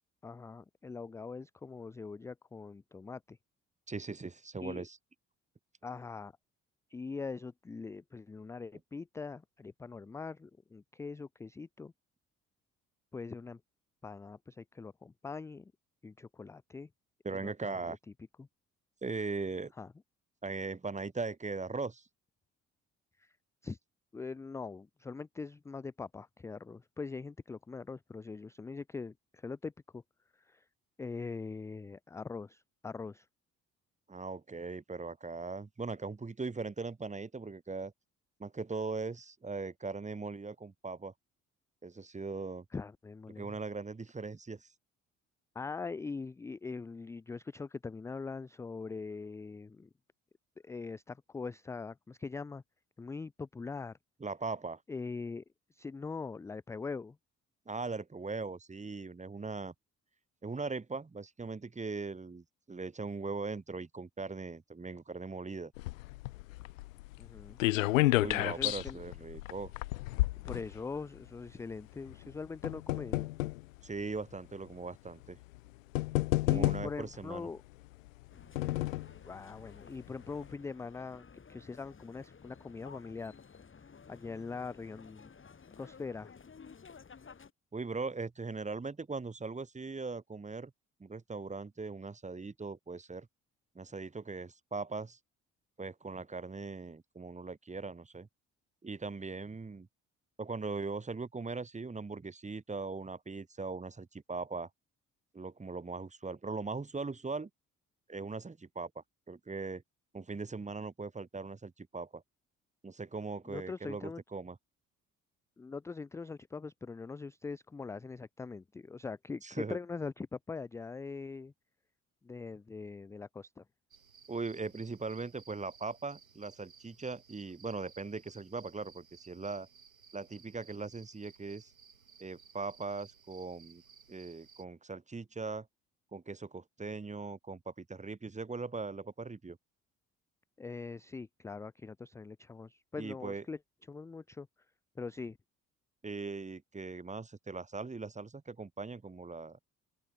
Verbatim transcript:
Ajá, el ahogado es como cebolla con tomate. Sí, sí, sí, sí, según Y, es. ajá, y a eso le, pues en una arepita, arepa normal, un queso, quesito, puede ser una empanada, pues hay que lo acompañe, y un chocolate, Pero eso venga acá es acá, lo típico. eh, Ajá. eh, empanadita de qué, de arroz. Eh, no, usualmente es más de papa que de arroz. Pues sí hay gente que lo come de arroz, pero si usted me dice que, que es lo típico, eh, arroz, arroz. Ah, ok, pero acá, bueno, acá es un poquito diferente la empanadita porque acá más que todo es eh, carne molida con papa. Eso ha sido, Carne creo que una de molida. las grandes diferencias. Ah, y, y- el- y yo he escuchado que también hablan sobre eh, esta cosa, ¿cómo es que llama? Es muy popular. La papa. Eh, sí, no, la arepa de huevo. Ah, la arepa de huevo, sí, una- es una, es una arepa, básicamente que el- le echan un huevo dentro y con carne, también con carne molida. Ujú. These are window Uy, no, Eso pero es taps. eso es rico. por eso, eso es excelente. Usted usualmente no come eso. Sí, bastante, lo como bastante. Como Y una vez por por semana. ejemplo, ah, bueno, y por ejemplo un fin de semana que, que ustedes hagan como una, una comida familiar allá en la región costera. Uy, bro, este, generalmente cuando salgo así a comer, un restaurante, un asadito, puede ser, un asadito que es papas, pues con la carne como uno la quiera, no sé. Y también, pues cuando yo salgo a comer así, una hamburguesita o una pizza o una salchipapa, lo, como lo más usual. Pero lo más usual, usual, es una salchipapa. Creo que un fin de semana no puede faltar una salchipapa. No sé cómo, qué, Nosotros qué es también lo que tenemos, usted coma. nosotros también tenemos salchipapas, pero yo no sé ustedes cómo la hacen exactamente. O sea, ¿qué, qué trae una salchipapa de allá de, de, de, de la costa? Uy, eh, principalmente pues la papa, la salchicha y bueno, depende de qué salchipapa, claro, porque si es la, la típica que es la sencilla que es eh, papas con, eh, con salchicha, con queso costeño, con papitas ripio, ¿sí se acuerda la, pa- la papa ripio? Eh, sí, claro, aquí nosotros también le echamos, pues Y no es pues, que le echamos mucho, pero sí. eh, que más este, la sal y las salsas que acompañan como la,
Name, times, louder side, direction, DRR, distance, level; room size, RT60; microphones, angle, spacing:
voice 1, 0.2-3.4 4.6-4.9 5.8-6.3 6.9-11.9 13.1-13.6 14.0-15.7 16.0-16.9 17.3-18.0 18.4-18.5 19.8-19.9 23.2-23.3 23.6-23.8 24.1-30.0 30.3-30.7 31.0-33.3 42.7-43.6 45.6-49.9 50.6-52.6 53.0-54.0 54.9-55.4 55.7-57.2 67.2-69.0 70.4-73.3 76.5-77.6 79.2-83.4 84.1-85.3 85.8-86.3 113.5-114.2 115.6-121.5 122.2-123.6 140.6-143.6 143.9-144.5 145.0-145.4, left 4 dB, 10° left, 0.3 m, -42 dB
voice 2, 3.9-5.0 17.2-18.0 19.0-19.7 20.4-22.0 34.1-37.9 38.4-41.1 41.8-42.7 43.3-44.7 54.2-54.8 57.7-59.7 60.4-65.7 68.2-69.7 73.8-75.4 76.5-77.5 87.7-90.7 91.0-93.3 93.8-95.2 95.8-98.3 98.8-99.9 100.4-104.7 105.3-107.5 108.1-109.8 110.1-112.2 112.8-114.6 119.4-119.8 124.3-129.7 130.1-131.7 132.2-133.8 134.1-135.7 136.1-139.6 143.0-143.4 146.0-149.6, right 4 dB, 15° right, 1.8 m, -40 dB
sound 1, 65.8-71.2 72.1-73.6 74.4-74.5 75.5-75.6 75.9-77.1 78.1-79.2 79.6-79.7 80.0-80.1, left 19 dB, 70° left, 0.5 m, -31 dB
sound 2, 78.3-87.5, left 6 dB, 30° left, 3.4 m, -55 dB
sound 3, 123.9-134.6, right 6 dB, 85° right, 3.6 m, -60 dB
open air
figure-of-eight pair, 45°, 41 cm